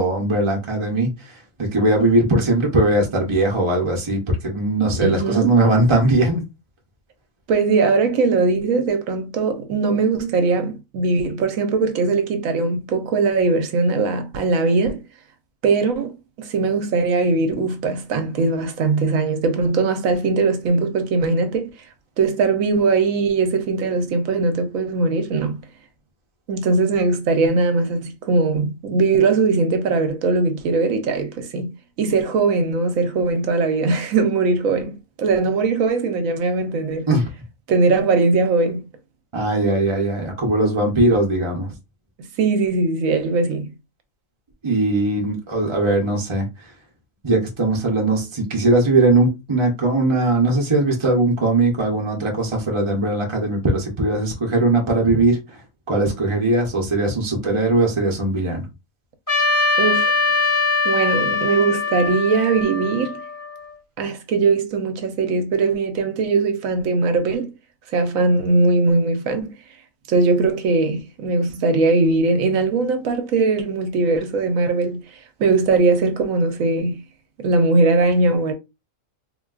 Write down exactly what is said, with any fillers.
Umbrella Academy, de que voy a vivir por siempre, pero voy a estar viejo o algo así, porque no sé, las cosas no Ujú. me van tan bien. Pues sí, ahora que lo dices, de pronto no me gustaría vivir por siempre porque eso le quitaría un poco la diversión a la, a la vida, pero sí me gustaría vivir, uf, bastantes, bastantes años. De pronto no hasta el fin de los tiempos, porque imagínate tú estar vivo ahí y es el fin de los tiempos y no te puedes morir, no. Entonces me gustaría nada más así como vivir lo suficiente para ver todo lo que quiero ver y ya, y pues sí. Y ser joven, ¿no? Ser joven toda la vida, morir joven. O sea, no morir joven, sino ya me hago entender. Tener apariencia joven. Ay, ay, ay, ay, ay, como los vampiros, digamos. Sí, sí, sí, sí, algo así. Y, o- a ver, no sé, ya que estamos hablando, si quisieras vivir en un- una, co- una, no sé si has visto algún cómic o alguna otra cosa fuera de Umbrella Academy, pero si pudieras escoger una para vivir, ¿cuál escogerías? ¿O serías un superhéroe o serías un villano? Uf, bueno, me gustaría vivir. Ah, es que yo he visto muchas series, pero definitivamente yo soy fan de Marvel, o sea, fan muy, muy, muy fan. Entonces yo creo que me gustaría vivir en, en alguna parte del multiverso de Marvel. Me gustaría ser como, no sé, la Mujer Araña o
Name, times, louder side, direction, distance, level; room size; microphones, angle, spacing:
voice 1, 0.0-6.4 37.1-37.3 39.3-41.7 44.6-46.5 47.2-58.7, right 2 dB, 35° right, 0.5 m, -20 dB
voice 2, 5.0-5.6 7.5-15.0 15.6-21.7 22.2-25.6 26.5-31.7 32.0-37.1 37.7-38.8 42.4-43.7 59.8-60.5 60.8-63.2 64.0-67.5 67.9-69.5 70.1-75.0 75.4-77.0 77.4-78.5, right 3 dB, 80° right, 1.0 m, -20 dB
Trumpet, 59.3-63.7, left 3 dB, 15° left, 0.7 m, -22 dB
3.7 x 2.2 x 2.3 m
omnidirectional pair, 1.4 m